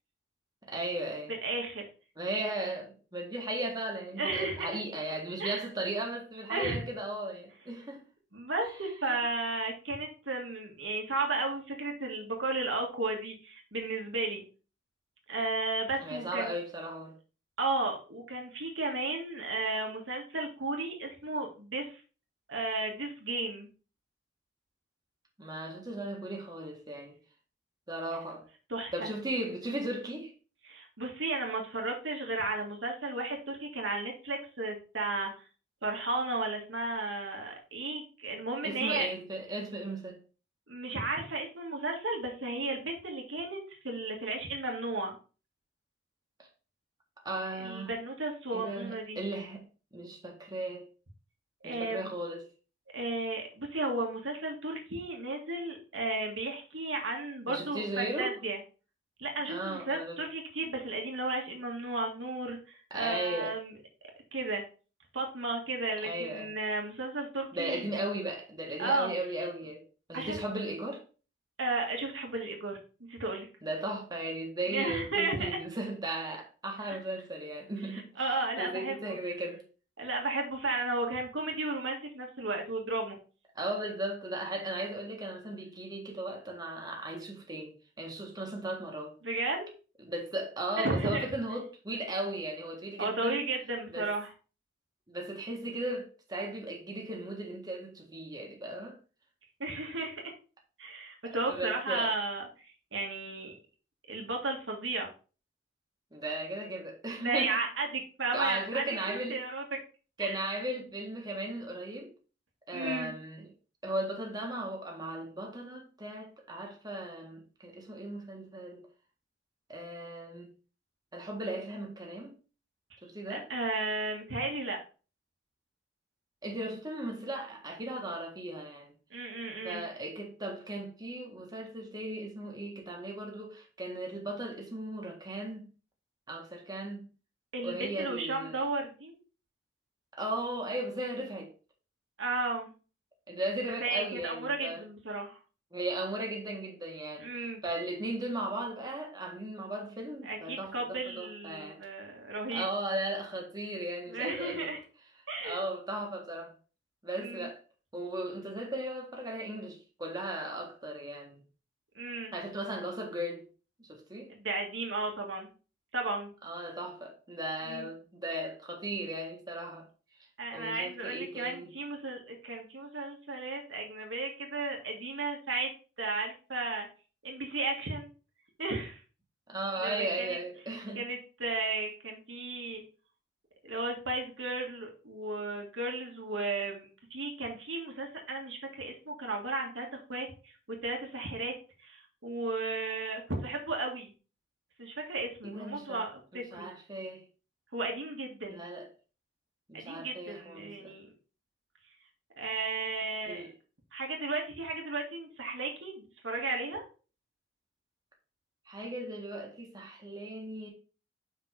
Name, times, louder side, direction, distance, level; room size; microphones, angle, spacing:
voice 1, 0.6-1.3 2.2-8.0 9.1-9.2 16.0-17.1 25.4-27.2 27.9-28.4 28.9-30.3 38.6-40.2 47.2-47.9 48.5-49.6 49.9-50.9 51.6-52.5 57.5-58.4 59.5-60.2 62.9-63.5 66.0-66.5 67.5-69.8 70.1-71.0 73.6-78.3 78.6-79.6 83.5-89.2 90.0-93.5 93.9-94.1 95.1-99.0 101.2-102.1 106.1-107.6 108.3-109.4 110.2-112.1 112.7-113.5 113.8-118.8 119.7-120.5 121.1-122.4 123.0-123.5 126.4-128.9 129.6-135.7 136.3-137.1 137.6-138.6 140.1-141.5 143.3-144.8 145.7-151.8 152.5-154.7 155.4-156.5 157.0-157.6 157.9-161.4 162.3-163.5 163.8-164.3 166.4-169.8 170.5-171.7 179.5-181.1 195.4-196.0 196.3-197.2 198.5-198.9 199.7-200.9 203.3-203.5 208.7-210.7, right 1 dB, 20° right, 1.6 m, -37 dB
voice 2, 1.4-1.8 4.2-4.7 5.4-5.6 6.5-6.8 8.3-14.4 15.3-16.6 17.6-22.0 22.5-23.7 28.7-29.1 30.7-35.3 35.8-39.1 40.7-45.1 47.6-49.2 51.6-52.1 52.9-58.6 59.2-63.7 64.3-64.6 65.1-67.9 68.8-69.1 70.1-70.4 71.6-73.5 74.7-75.5 76.9-77.0 77.9-79.2 80.0-83.2 89.2-89.7 90.8-91.3 93.0-94.3 99.6-100.3 100.8-102.4 102.9-103.6 104.1-105.1 107.2-109.6 110.2-110.4 112.7-113.1 123.3-124.8 129.1-129.8 137.5-139.2 142.2-142.7 143.8-145.4 147.2-147.6 150.2-152.6 154.1-154.8 155.3-155.6 157.2-157.5 161.9-162.3 164.3-165.5 165.9-166.3 167.6-167.9 170.4-175.7 176.0-176.9 177.2-178.1 178.6-179.0 179.8-180.4 180.9-182.8 183.6-191.5 191.8-194.1 194.8-196.7 197.7-198.6 199.7-201.1 202.4-203.4 203.9-206.8, right 2 dB, 85° right, 1.8 m, -34 dB
5.8 x 4.6 x 4.8 m
head